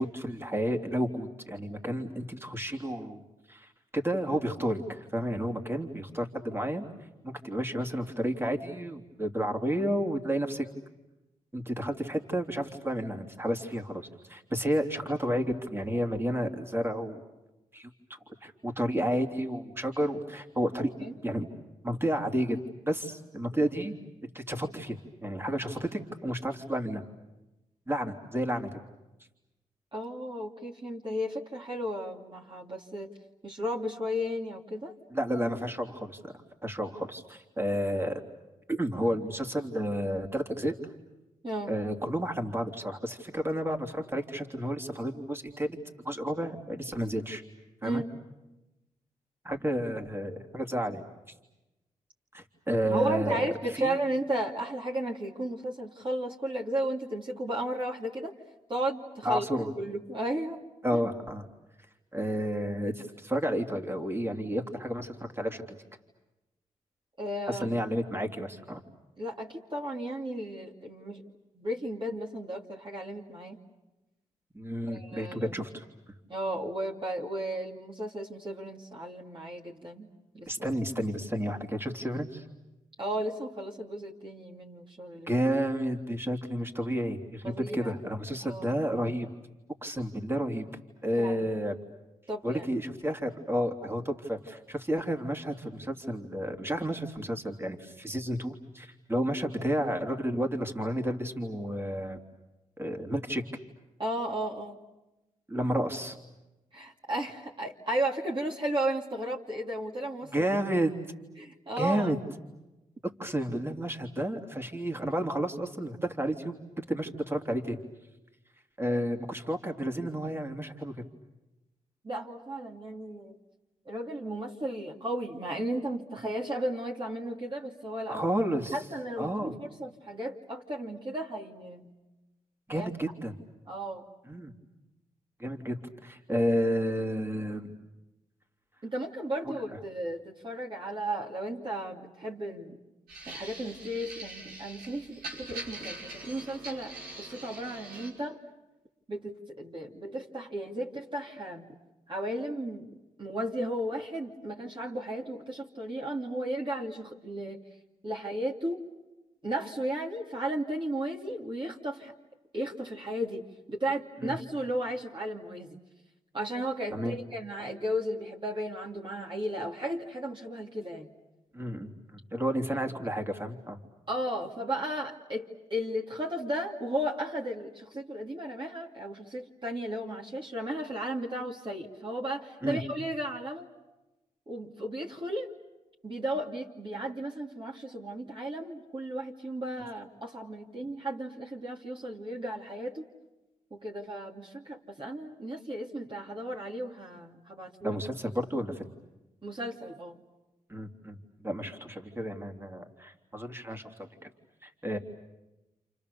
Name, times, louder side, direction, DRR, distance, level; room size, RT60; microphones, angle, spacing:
voice 1, 0.0-6.9 7.2-10.7 11.5-17.2 17.7-17.9 18.4-20.9 21.2-21.5 21.8-22.6 22.9-23.9 24.3-27.0 27.9-28.8 35.1-38.2 38.7-40.9 41.7-45.8 46.0-47.4 47.8-48.0 49.4-51.1 52.3-54.0 59.2-59.7 60.8-61.4 62.1-65.6 67.5-68.8 74.5-76.2 80.5-82.4 85.2-89.3 89.8-90.7 91.0-91.7 92.4-102.2 102.8-103.4 105.5-106.2 110.2-110.9 111.8-112.2 113.0-116.6 116.9-117.8 118.8-121.0 128.1-128.8 129.2-129.5 132.7-133.3 134.3-134.5 135.4-137.8 139.4-139.6 164.2-164.3 166.9-167.2 171.5-173.8 182.6-182.8 197.8-198.9 200.7-204.3 204.6-205.0, equal, 15° right, 3 dB, 3.3 m, -31 dB
voice 2, 29.9-33.1 33.4-34.9 41.4-41.7 47.8-48.0 52.9-58.3 58.7-60.6 60.9-61.0 67.2-67.7 69.2-71.2 71.5-73.6 74.9-75.5 76.3-80.1 80.3-80.5 83.0-85.4 87.4-88.0 88.4-88.8 91.2-91.5 92.3-92.7 104.0-104.8 106.7-110.4 111.4-112.1 122.0-123.4 123.8-128.3 128.7-131.9 132.7-132.9 133.7-134.1 138.8-142.8 143.2-148.4 149.1-151.7 152.1-152.9 153.2-157.6 158.0-158.8 159.4-162.1 162.5-165.8 166.3-171.1 172.7-172.8 174.1-183.7 184.5-185.5 186.0-193.1 193.7-198.0 199.4-200.2, right 1 dB, 35° right, -2 dB, 3.0 m, -34 dB
sound 1, 143.1-148.1, right 2 dB, 90° right, 5.8 m, -43 dB
30.0 x 28.5 x 7.0 m, 1.0 s
supercardioid pair, 45°, 15 cm